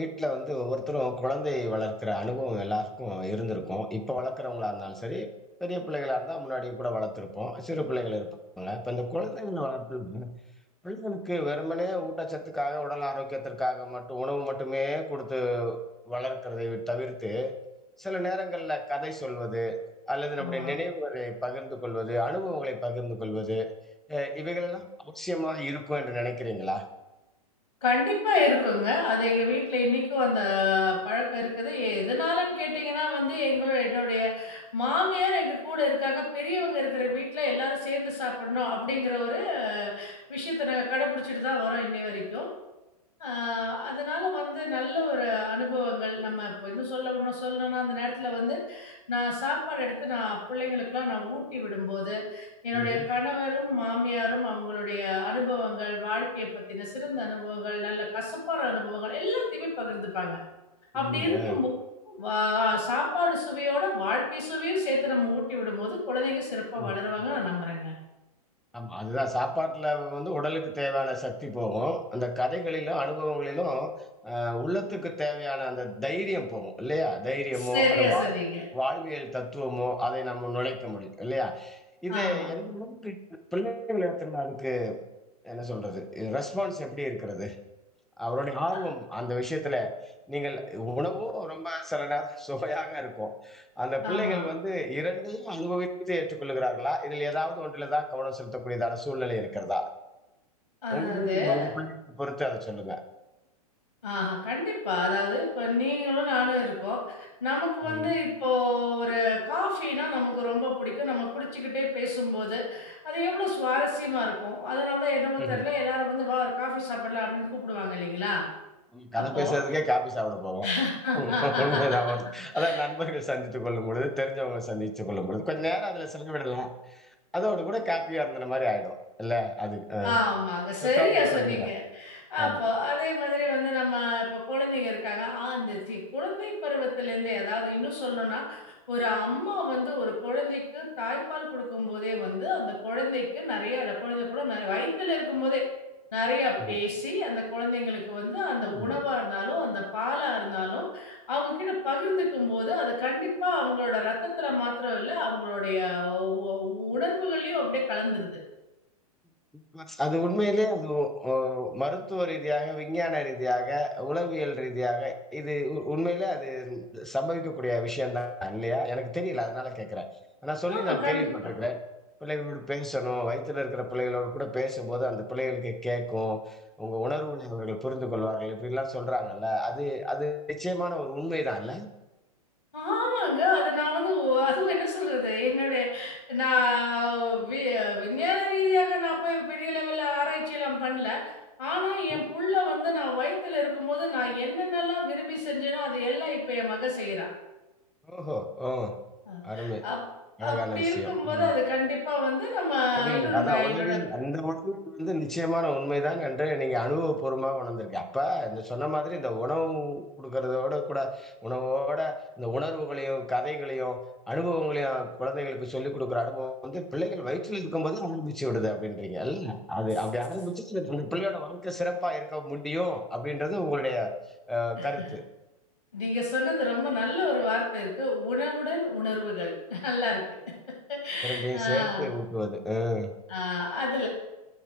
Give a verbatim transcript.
வீட்ல வந்து ஒவ்வொருத்தரும் குழந்தை வளர்க்கிற அனுபவம் எல்லாருக்கும் இருந்திருக்கும். இப்ப வளர்க்கிறவங்களா இருந்தாலும் சரி, பெரிய பிள்ளைகளா இருந்தா முன்னாடி கூட வளர்த்திருப்போம். சிறு பிள்ளைகள் இருப்பாங்க. இப்ப இந்த குழந்தைகள் வளர்ப்புல பிள்ளைகளுக்கு வெறுமனே ஊட்டச்சத்துக்காக, உடல் ஆரோக்கியத்திற்காக மட்டும் உணவு மட்டுமே குடுத்து வளர்க்கிறதை தவிர்த்து, சில நேரங்கள்ல கதை சொல்வது, அல்லது நம்முடைய ஆமா. நினைவுகளை பகிர்ந்து கொள்வது, அனுபவங்களை பகிர்ந்து கொள்வது, அ இவைகளெல்லாம் அவசியமா இருக்கும் என்று நினைக்கிறீங்களா? கண்டிப்பா இருக்குங்க. அது எங்க வீட்ல இன்னைக்கும் அந்த பழக்கம் இருக்குது. எதனாலன்னு கேட்டீங்கன்னா வந்து, எங்களோட என்னுடைய மாமியார் எங்க கூட இருக்காங்க. பெரியவங்க இருக்கிற வீட்ல எல்லாரும் சேர்ந்து சாப்பிடணும் அப்படிங்கிற ஒரு அஹ், விஷயத்த நாங்க கடைபிடிச்சுட்டு தான் வரோம் இன்னை வரைக்கும். ஆ அதனால வந்து நல்ல ஒரு அனுபவங்கள் நம்ம இப்போ இன்னும் சொல்லணும்னா சொல்லணும்னா அந்த நேரத்தில வந்து நான் சாப்பாடு எடுத்து நான் பிள்ளைங்களுக்குலாம் நான் ஊட்டி விடும்போது, என்னுடைய ம்ஹ்ம். கணவரும், மாமியாரும் அவங்களுடைய அனுபவங்கள், வாழ்க்கைய பத்தின சிறந்த அனுபவங்கள், நல்ல கசப்பான அனுபவங்கள் எல்லாத்தையுமே பகிர்ந்துப்பாங்க. அப்படி ம். இருக்கும்போது வா சாப்பாடு சுவையோட வாழ்க்கை சுவையும் சேர்த்து நம்ம ஊட்டி விடும்போது, குழந்தைங்க சிறப்பா ம். வளருவாங்க நான் நம்புறேங்க. ஆமா. அதுதான் சாப்பாட்டுல வந்து உடலுக்கு தேவையான சக்தி போகும். அந்த கதைகளிலும், அனுபவங்களிலும் அ உள்ளத்துக்கு தேவையான அந்த தைரியம் போகும். இல்லையா? தைரியமோ, அந்த சரியா வா சொன்னீங்க. வாழ்வியல் தத்துவமோ, அதை நம்ம நுழைக்க முடியும். இல்லையா? இது ஆமா. எந்த அளவுக்கு பிள்ளைகளிடத்துல அதுக்கு என்ன சொல்றது? ரெஸ்பான்ஸ் எப்படி இருக்கிறது? அவருடைய ஆர்வம் அந்த விஷயத்துல நீங்கள் உணவும் ரொம்ப சில நேரம் சுவையாக இருக்கும். அந்த ஆமா. பிள்ளைகள் வந்து இரண்டையும் அனுபவித்து ஏற்றுக்கொள்கிறார்களா? இதில் ஏதாவது ஒன்றில தான் கவனம் செலுத்தக்கூடியதான சூழ்நிலை இருக்கிறதா? அதாவது உங்க உங்க பிள்ளைய பொறுத்து அத சொல்லுங்க. ஆ கண்டிப்பா. அதாவது இப்ப நீங்களும் நானும் இருக்கோம். நமக்கு வந்து ம். இப்போ ஒரு காஃபினா நமக்கு ரொம்ப பிடிக்கும். நம்ம குடிச்சுக்கிட்டே பேசும்போது, அது எவ்வளோ சுவாரஸ்யமா இருக்கும். அதனால தான் என்னமோ ம்ஹ்ம். தெரியல எல்லாரும் வந்து "வா ஒரு காஃபி சாப்பிடலாம்" அப்படின்னு கூப்பிடுவாங்க இல்லைங்களா? கதை அப்போ பேசுறதுக்கே காபி சாப்பிட போவோம். உண்மைதான். ஒரு அதான் நண்பர்கள் சந்தித்துக் கொள்ளும் பொழுது, தெரிஞ்சவங்க சந்தித்துக் கொள்ளும் பொழுது, கொஞ்ச நேரம் அதுல செலவிடலாம். அதோட கூட காப்பியா அருந்துன மாரி ஆயிடும். இல்ல? அது அ ஆமாங்க. சரியா தொடர்ந்து சொல்லுங்க. சொன்னீங்க. ஆமா. அப்போ அதே மாதிரி வந்து நம்ம இப்போ குழந்தைங்க இருக்காங்க. ஆ அந்த சி குழந்தை பருவத்திலேருந்தே அதாவது இன்னும் சொல்லணும்னா, ஒரு அம்மா வந்து ஒரு குழந்தைக்கு தாய்ப்பால் குடுக்கும்போதே வந்து, அந்த குழந்தைக்கு நெறைய அந்த குழந்தை கூட நெ வயித்துல இருக்கும்போதே நெறையா ம்ஹ்ம். பேசி, அந்த குழந்தைங்களுக்கு வந்து அந்த ம். உணவா இருந்தாலும், அந்த பாலா இருந்தாலும், அவங்க கிட்ட பகிர்ந்துக்கும்போது, அது கண்டிப்பா அவங்களோட ரத்தத்தில மாத்திரம் இல்ல, அவங்களுடைய உ உணர்வுகள்லயும் அப்படியே கலந்துருது. அது உண்மையிலே அது ஒ மருத்துவ ரீதியாக, விஞ்ஞான ரீதியாக, உளவியல் ரீதியாக இது உ உண்மையிலே அது சம்பவிக்கக்கூடிய விஷயம் தான் இல்லையா? எனக்கு தெரியல. அதனால கேட்கிறேன். ஆனா சொல்லி ஆமா, நான் கண்டிப்பா. கேள்விப்பட்டிருக்கிறேன். பிள்ளைகளோடு பேசணும். வயித்துல இருக்கிற பிள்ளைகளோடு கூட பேசும்போது, அந்த பிள்ளைகளுக்கு கேட்கும். உங்க உணர்வுகளை அவர்கள் புரிந்து கொள்வார்கள். இப்படிலாம் சொல்றாங்கல்ல. அது அது நிச்சயமான ஒரு உண்மைதான் இல்ல? ஆமாங்க. அத நான் வந்து ஒ அதுவும் என்ன சொல்றது? என்னுடைய நான் வி விஞ்ஞான ரீதியாக நான் போய் பெரிய லெவல்ல ஆராய்ச்சிலாம் பண்ணல. ஆனா, என் புள்ள வந்து நான் வயித்துல இருக்கும்போது, நான் என்னென்னலாம் விரும்பி செஞ்சேனோ, அது எல்லாம் இப்ப என் மக செய்றா. ஓஹோ! ஓ! அ அருமை. அப் அழகான அப்படி விஷயம். இருக்கும்போது, ம். அது கண்டிப்பா வந்து நம்ம அது இன்னும் நம்ம அதான் என்னோட உளவியல் அந்த உணர்வு வந்து நிச்சயமான உண்மைதான் என்று நீங்க அனுபவபூர்வமா உணர்ந்திருக்கீங்க. அப்ப இந்த சொன்ன மாதிரி இந்த உணவு குடுக்கிறதோட கூட உணவோட இந்த உணர்வுகளையும், கதைகளையும், அனுபவங்களையும் குழந்தைகளுக்கு சொல்லிக் குடுக்குற அனுபவம் வந்து பிள்ளைகள் வயிற்றில் இருக்கும்போது ஆரம்பிச்சு விடுது அப்படின்றீங்க இல்ல? அது அப்படி ஆரம்பிச்சு அந்த பிள்ளையோட வாழ்க்கை சிறப்பா இருக்க முடியும் அப்படின்றது உங்களுடைய அ கருத்து. நீங்க சொன்னது ரொம்ப நல்ல ஒரு வார்த்தை இருக்கு. உணவுடன் உணர்வுகள். நல்லா இருக்கு. இரண்டையும் சேர்த்து ஆ, ஊட்டுவது. ம். ஆ அதுல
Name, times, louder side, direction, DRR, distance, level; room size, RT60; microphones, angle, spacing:
voice 1, 0.0-5.3 5.6-8.3 8.6-10.3 10.8-15.8 16.1-17.5 18.0-19.8 20.1-23.7 24.1-26.8 52.7-53.1 61.0-61.6 66.8-67.0 68.7-73.9 74.2-78.3 78.7-83.2 83.5-85.0 85.4-87.6 88.2-89.9 90.3-99.9 100.9-103.0 107.8-108.1 115.4-115.7 118.9-120.7 121.1-127.0 127.3-130.2 130.8-131.7 132.4-132.6 146.6-146.8 148.6-149.1 159.5-170.0 170.4-171.8 172.2-181.9 192.1-192.2 198.1-198.9 199.4-199.9 200.4-201.5 203.0-214.0 214.3-224.1 224.5-225.2 231.2-233.1, left 1 dB, ahead, 5 dB, 0.3 m, -31 dB
voice 2, 20.4-20.7 27.8-42.5 43.2-60.4 60.9-61.7 62.1-67.9 77.6-78.6 82.1-82.6 94.0-94.5 100.8-101.7 104.0-118.5 119.1-119.6 120.6-121.8 122.5-122.8 130.0-145.7 146.1-158.4 170.7-171.5 182.7-197.3 199.3-200.0 200.4-204.0 225.0-225.1 225.9-230.2 230.9-232.2 233.3-234.1, left 3 dB, 75° left, -1 dB, 1.4 m, -28 dB
9.4 x 3.2 x 4.6 m, 1.0 s
figure-of-eight pair, 105°, 20 cm